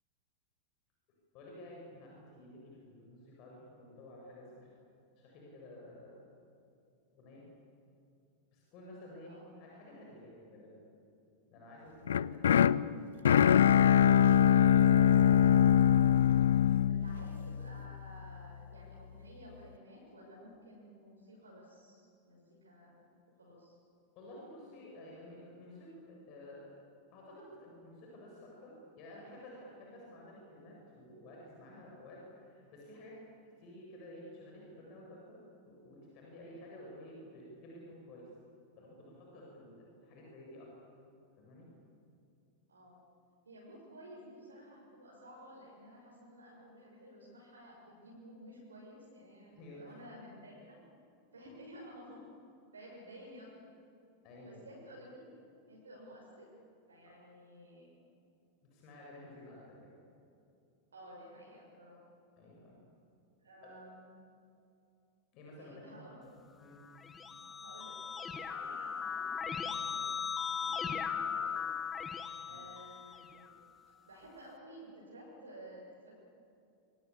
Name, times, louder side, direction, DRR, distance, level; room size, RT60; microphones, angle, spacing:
voice 1, 1.3-4.7 5.2-6.2 7.1-7.4 8.5-10.8 11.5-13.4 24.1-26.6 27.1-33.2 33.6-38.3 38.8-40.7 41.4-41.7 49.5-50.0 54.2-54.6 57.0-57.2 58.6-59.9 62.4-62.8 63.6-63.7 65.3-66.3 66.6-66.8 72.5-72.6, left 1 dB, 40° left, -2 dB, 8.0 m, -52 dB
voice 2, 9.2-9.7 14.8-15.9 16.8-23.0 23.4-23.8 42.7-43.0 43.4-50.8 51.3-52.3 52.7-53.7 54.4-55.3 55.7-56.5 56.9-57.9 60.9-62.0 63.4-64.2 65.6-66.2 67.2-71.6 72.4-73.6 73.8-76.2, equal, 75° right, -3 dB, 6.6 m, -53 dB
sound 1, 12.1-18.2, left 9 dB, 65° left, 0.6 m, -24 dB
Keyboard (musical), 66.9-73.5, left 6 dB, 15° left, 1.5 m, -38 dB
27.0 x 25.0 x 8.8 m, 2.6 s
figure-of-eight pair, 90°, 0 cm